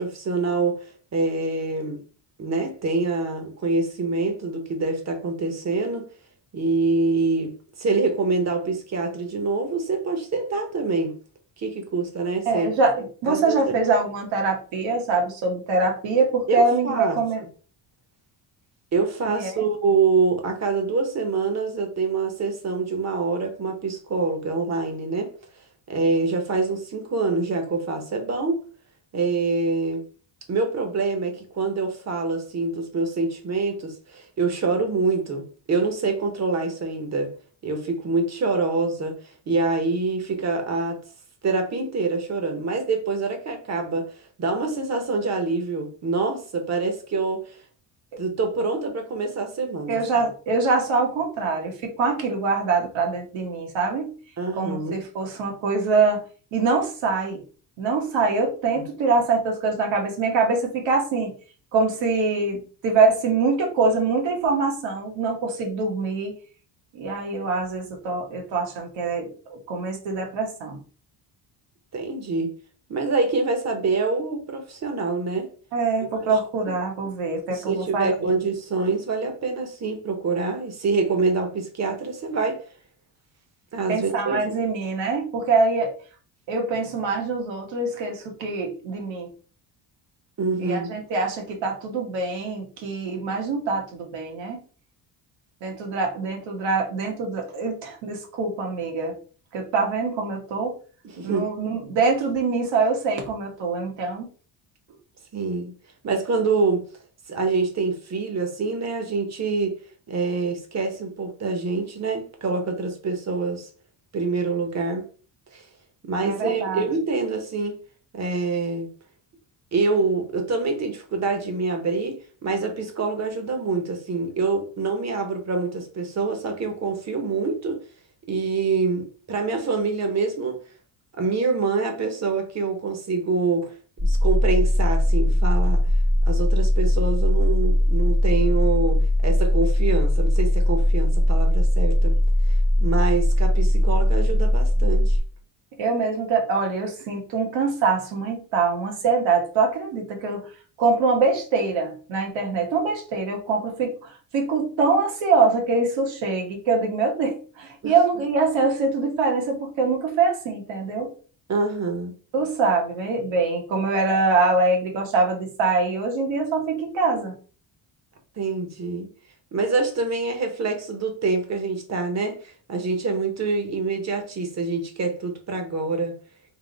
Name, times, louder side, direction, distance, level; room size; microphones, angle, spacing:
voice 1, 0.0-2.0 2.4-6.1 6.5-11.2 11.6-12.7 13.3-13.9 16.5-17.2 18.9-25.3 25.9-28.6 29.1-30.0 30.5-37.3 37.6-39.1 39.5-41.0 41.4-47.6 48.2-50.2 54.4-55.0 71.9-72.6 72.9-75.5 76.0-76.1 76.7-76.8 77.5-82.6 83.7-84.6 90.4-90.9 101.0-101.5 105.3-105.7 106.0-106.9 107.3-109.8 110.1-113.7 114.1-115.1 115.5-115.6 116.0-117.8 118.1-118.9 119.7-127.8 128.3-130.6 131.1-133.7 134.0-135.9 136.3-142.2 142.5-145.2 157.8-157.9 161.5-162.1 168.4-169.1 169.5-176.1, right 3 dB, 35° right, 1.0 m, -25 dB
voice 2, 12.5-17.4 19.3-19.7 49.9-54.1 54.6-56.2 56.5-57.4 57.8-61.3 61.7-66.3 66.9-70.8 75.7-78.1 83.9-85.9 86.5-89.3 90.6-94.6 95.6-99.2 99.5-100.7 101.2-104.3 116.2-116.9 145.8-150.4 150.8-161.1 162.3-167.3, right 4 dB, 75° right, 1.4 m, -24 dB
sound 1, 134.0-145.2, left 1 dB, 15° right, 0.9 m, -19 dB
3.7 x 2.7 x 3.9 m
cardioid pair, 145°, 45 cm